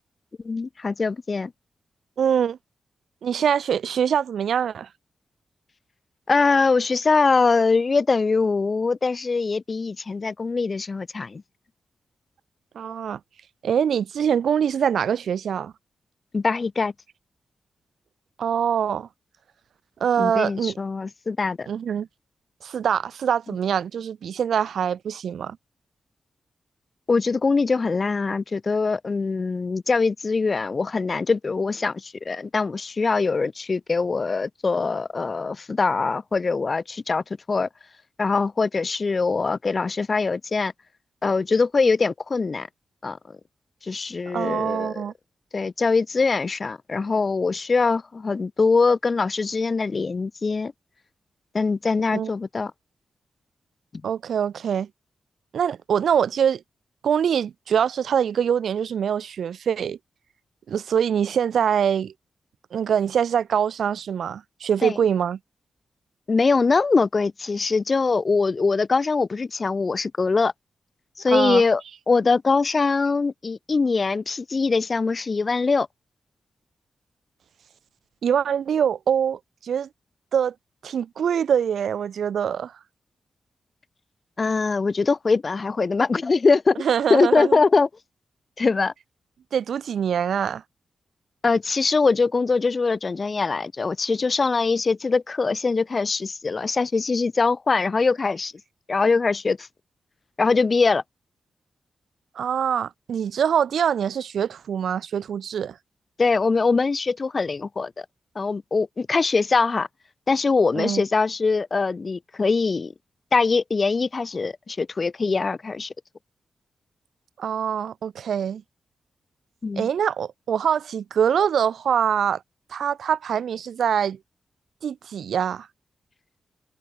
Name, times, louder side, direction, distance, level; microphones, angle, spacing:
voice 1, 0.4-1.5 6.3-11.4 16.3-16.9 20.2-21.7 27.1-37.7 38.2-40.7 41.2-42.7 43.0-43.4 43.8-45.0 45.5-50.7 51.5-52.7 64.8-65.0 66.3-70.5 71.2-71.8 72.1-75.9 84.4-87.9 88.6-88.9 91.4-98.5 98.9-99.7 100.4-101.0 106.2-108.1 108.4-109.9 110.3-112.9 113.3-115.9 119.6-119.9, left 4 dB, 30° left, 0.5 m, -22 dB
voice 2, 2.2-2.6 3.2-4.9 12.7-13.2 13.6-15.7 18.4-19.1 20.0-20.8 21.7-22.1 22.6-25.6 44.3-45.1 52.1-52.3 54.0-54.9 55.5-56.6 57.0-60.0 60.7-62.1 62.7-65.4 71.3-71.6 78.2-79.9 80.3-80.5 80.8-82.7 86.8-87.6 89.5-90.6 102.4-105.8 110.7-111.0 117.4-118.6 119.8-122.4 122.7-124.2 124.8-125.7, right 8 dB, 85° right, 0.6 m, -24 dB
wide cardioid pair, 175°, 0 cm